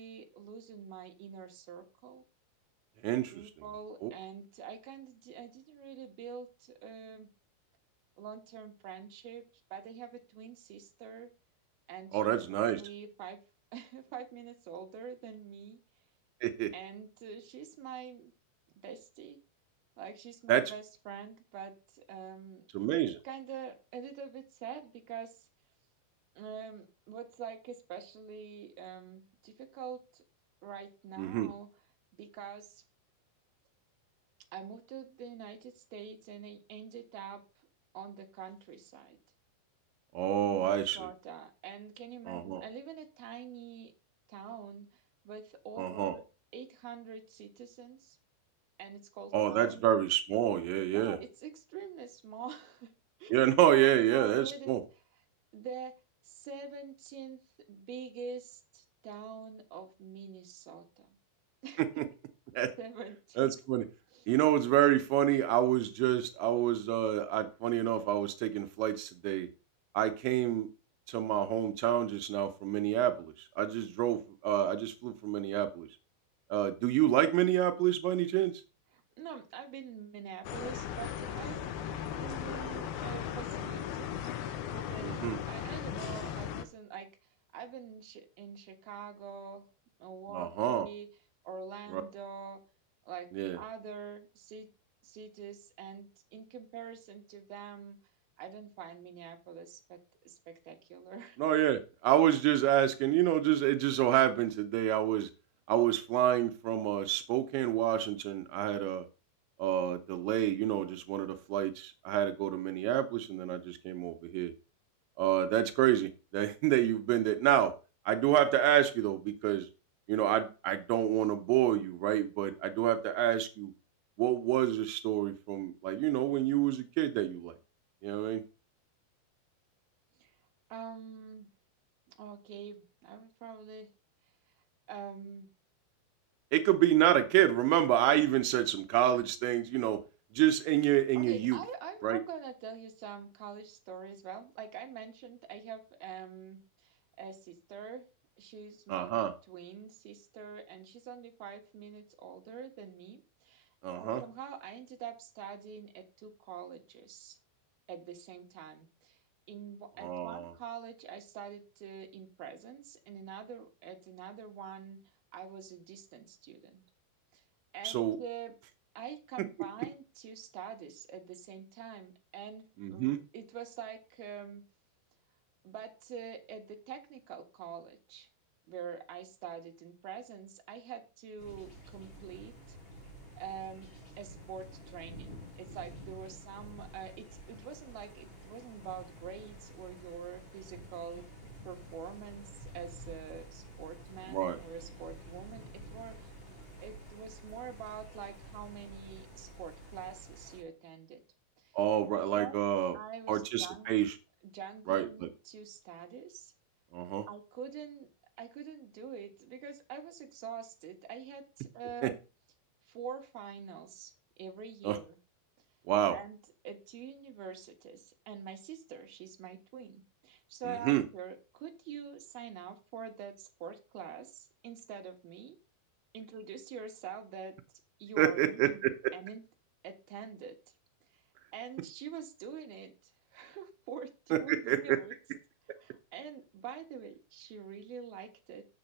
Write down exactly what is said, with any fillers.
losing my inner circle of Interesting. people, Oh, and I kind of I didn't really build um, long-term friendships. But I have a twin sister, and oh, that's she's nice. only five five minutes older than me, and uh, she's my bestie. Like she's my That's best friend, but um, it's it's amazing. kind of a little bit sad because um, what's like especially um, difficult right Hmm. now because I moved to the United States and I ended up on the countryside Oh, in I see. Minnesota. And can you imagine? Uh-huh. I live in a tiny town with over Uh-huh. eight hundred citizens, and it's called Oh, that's Columbus. very small. Yeah, No, yeah. it's extremely small. Yeah, no, yeah, But yeah, no, that's it is small. the seventeenth biggest town of Minnesota. That- That's seventeenth. funny. You know what's very funny? I was just I was uh I funny enough, I was taking flights today. I came to my hometown just now from Minneapolis. I just drove uh I just flew from Minneapolis. Uh do you like Minneapolis by any chance? No, I've been in Minneapolis, but I wasn't uh, fascinated with it. Mhm. I, I don't know. I wasn't like I've been in, Chi- in Chicago, Uh-huh. Milwaukee, Right. Orlando, like Yeah. other ci- cities, and in comparison to them, I don't find Minneapolis spect- spectacular. No, yeah. I was just asking, you know, just it just so happened today I was I was flying from uh Spokane, Washington. I had a uh delay, you know, just one of the flights. I had to go to Minneapolis and then I just came over here. Uh that's crazy that, that you've been there. Now, I do have to ask you though, because you know, I I don't want to bore you, right? But I do have to ask you, what was the story from like, you know, when you was a kid that you liked? You know what I mean? Um, okay, I would probably um It could be not a kid. Remember, I even said some college things, you know, just in your in your Okay, I, youth, I right? I'm gonna tell you some college stories. Well, like I mentioned, I have um a sister. She's my Uh-huh. twin sister, and she's only five minutes older than me. But Uh-huh. somehow I ended up studying at two colleges at the same time. In o- at one Uh, college, I studied uh, in presence, and another at another one, I was a distance student. And so uh, I combined two studies at the same time, and mm, mhm. it was like, um, but uh, at the technical college where I studied in presence, I had to complete um, a sport training. It's like there was some. Uh, it's it wasn't like it wasn't about grades or your physical performance as a sportman Right. or a sportwoman. It were it was more about like how many sport classes you attended. All right, like Because uh I was jung- participation, right? jungling Like two studies, uh-huh. I couldn't I couldn't do it because I was exhausted. I had uh, four finals every Uh, year wow. and at two universities. And my sister, she's my twin. So I asked Mhm. her, could you sign up for that sport class instead of me? Introduce yourself that you are me and it attended. And she was doing it for two years. And by the way, she really liked it.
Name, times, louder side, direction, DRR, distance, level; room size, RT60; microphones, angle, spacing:
voice 1, 0.0-2.2 3.3-7.3 8.2-9.4 9.7-11.3 11.9-13.4 13.7-15.8 16.7-18.3 18.8-19.4 20.0-22.6 23.0-25.3 26.4-30.2 30.6-31.7 32.1-32.8 34.5-37.4 37.9-39.2 40.4-43.9 44.3-46.2 46.5-48.2 48.8-49.8 50.9-52.9 53.2-54.8 55.5-55.9 56.2-57.4 57.7-61.2 61.6-62.1 62.8-63.5 64.1-64.3 78.9-84.3 84.7-85.1 85.5-87.1 87.5-89.7 90.0-91.1 91.4-92.6 93.1-93.3 93.5-94.7 95.0-98.0 98.4-100.0 100.3-101.4 130.2-130.3 130.7-131.5 132.2-133.9 134.9-135.5 141.1-148.1 148.4-149.2 149.5-153.7 154.0-157.4 157.9-159.2 159.5-165.0 165.3-166.8 167.3-167.4 167.7-168.5 169.0-174.6 175.6-178.3 178.7-182.8 183.4-183.9 184.2-191.2 191.7-196.3 196.8-201.2 201.6-201.7 202.0-202.6 202.9-203.9 204.4-206.5 207.3-208.1 208.4-212.2 212.9-214.1 214.4-215.2 216.1-216.4 216.6-225.6 226.1-227.6 228.0-228.8 229.1-229.4 229.8-230.6 231.5-232.9 233.3-235.1 235.8-238.6, right 8 dB, 65° right, 3 dB, 2.8 m, -45 dB
voice 2, 12.1-12.8 16.4-16.7 20.5-20.7 22.7-23.2 31.2-31.5 40.1-41.1 42.3-42.6 45.8-46.2 49.3-51.2 53.3-54.8 61.8-62.0 62.6-62.7 63.4-63.8 64.3-69.5 69.9-70.7 71.1-75.9 76.5-78.5 85.0-85.4 90.3-90.9 91.9-92.0 93.3-93.6 101.4-105.3 105.7-109.1 109.6-114.5 115.2-117.7 118.1-119.7 120.1-123.7 124.2-127.5 128.0-128.4 136.5-140.0 140.4-141.6 142.0-142.2 148.9-149.3 153.8-154.2 160.0-160.5 167.8-168.2 172.8-173.2 194.3-194.6 201.8-203.0 203.3-204.2 204.9-205.3 206.9-207.3 212.0-212.1 214.8-215.0 215.9-216.2 220.7-221.0 228.2-228.9 234.3-235.0, right 13 dB, 85° right, 8 dB, 3.0 m, -28 dB
sound 1, 80.4-86.6, left 10 dB, 75° left, 2.3 m, -37 dB
sound 2, 181.4-200.6, right 1 dB, 20° left, 1.5 m, -50 dB
7.7 x 6.9 x 5.3 m, 0.32 s
omnidirectional pair, 5.2 m